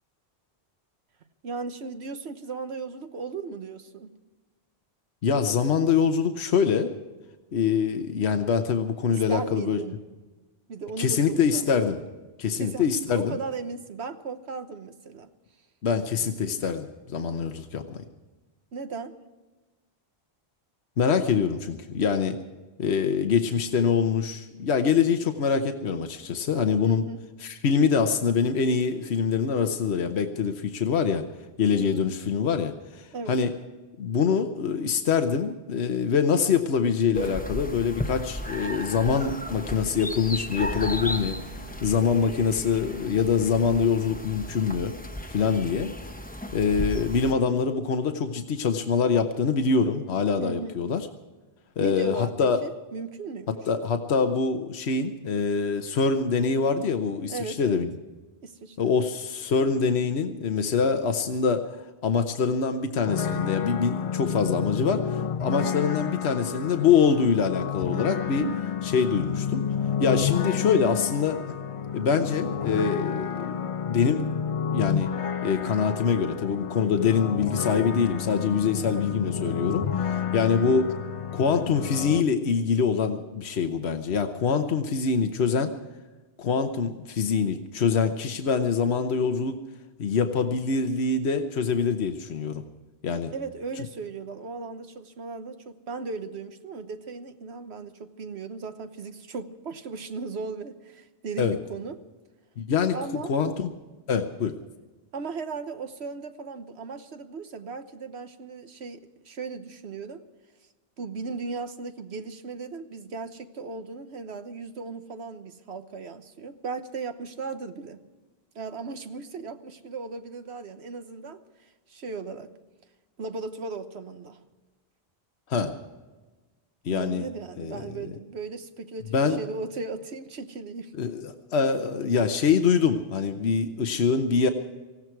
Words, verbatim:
Yani şimdi diyorsun ki zamanda yolculuk olur mu diyorsun? Ya zamanda yolculuk şöyle, e, yani ben tabii bu konuyla İster alakalı böyle miydin? Bir de onu da kesinlikle soracağım. isterdim. Kesin Kesinlikle o isterdim. kadar eminsin. Ben korkardım mesela. Ben kesinlikle isterdim zamanla yolculuk yapmayı. Neden? Merak ediyorum çünkü. Yani e, geçmişte ne olmuş? Ya geleceği çok merak etmiyorum açıkçası. Hani Hı bunun hı. filmi de aslında benim en iyi filmlerimin arasındadır. Yani Back to the Future var ya, Hı Geleceğe hı. Dönüş filmi var ya. Evet. Hani bunu e, isterdim e, ve nasıl yapılabileceğiyle alakalı böyle birkaç e, zaman makinesi yapılmış mı, yapılabilir mi? Zaman makinesi ya da zamanda yolculuk mümkün mü filan diye. E, bilim adamları bu konuda çok ciddi çalışmalar yaptığını biliyorum. Hala Hı da hı. yapıyorlar. Ne Ee, diyorlar hatta peki? Mümkün müymüş? hatta hatta bu şeyin e, CERN deneyi vardı ya, bu Evet İsviçre'de evet. bilin. O İsviçre'de. CERN deneyinin e, mesela aslında amaçlarından bir tanesinin de ya bir, bir- çok fazla amacı var. Amaçlarından bir tanesinin de bu olduğuyla alakalı olarak bir şey duymuştum. Ya şimdi şöyle aslında e, bence e, benim yani e, kanaatime göre tabii bu konuda derin bilgi sahibi değilim. Sadece yüzeysel bilgimle söylüyorum. Yani bu kuantum fiziğiyle ilgili olan bir şey bu bence. Ya kuantum fiziğini çözen kuantum fiziğini çözen kişi bence zamanda yolculuk yapabilirliği de çözebilir diye düşünüyorum. Yani Evet öyle çünkü- söylüyorlar. O alanda çalışmalarda çok ben de öyle duymuştum ama detayını inan ben de çok bilmiyorum. Zaten fizik çok başlı başına zor ve derin bir evet. konu. Yani ku- Ama kuantum evet buyurun. ama herhalde o CERN'de falan bu amaçları buysa belki de ben şimdi şey şöyle düşünüyorum. Bu bilim dünyasındaki gelişmelerin biz gerçekte olduğunun herhalde yüzde onu falan biz halka yansıyor. Belki de yapmışlardır bile. Eğer amaç buysa yapmış bile olabilirler yani en azından şey olarak laboratuvar ortamında. Ha yani Olabilir yani. Ben böyle, böyle spekülatif bir şeyleri ben ortaya atayım, çekileyim. e, e, ya şeyi duydum. Hani bir ışığın bir yer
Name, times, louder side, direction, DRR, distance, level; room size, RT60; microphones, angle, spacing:
voice 1, 1.4-4.1 9.1-10.0 10.7-11.7 12.6-12.9 13.1-15.3 18.7-19.2 26.8-27.2 31.7-32.0 33.1-33.4 50.4-50.8 51.8-53.7 57.3-57.8 58.4-59.0 65.6-65.9 77.1-77.3 93.3-102.0 102.9-103.3 105.1-110.2 111.0-118.0 118.5-122.5 123.2-124.4 126.9-130.9, right 4 dB, 85° right, 9 dB, 1.3 m, -37 dB
voice 2, 5.2-6.9 7.5-9.8 11.0-12.0 12.4-13.4 15.8-18.0 21.0-22.4 22.8-27.0 27.4-31.2 31.6-33.5 34.0-41.4 41.8-44.9 45.3-45.9 46.5-51.1 51.8-52.6 53.7-57.9 58.8-61.6 62.0-68.5 68.8-69.6 70.0-71.4 71.9-75.1 75.4-80.9 81.3-85.7 86.4-89.6 90.0-92.6 93.0-93.3 101.4-101.5 102.6-103.7 104.1-104.6 125.5-125.7 126.8-127.2 127.6-127.9 129.1-129.4 131.0-134.5, left 6 dB, 80° left, 7 dB, 1.2 m, -24 dB
sound 1, 37.1-47.3, left 1 dB, 10° left, 0.8 m, -35 dB
sound 2, 40.6-43.3, right 1 dB, 60° right, 6.3 m, -40 dB
sound 3, 63.0-82.2, left 7 dB, 45° left, 0.5 m, -30 dB
18.5 x 16.0 x 4.6 m, 1.2 s
omnidirectional pair, 1.1 m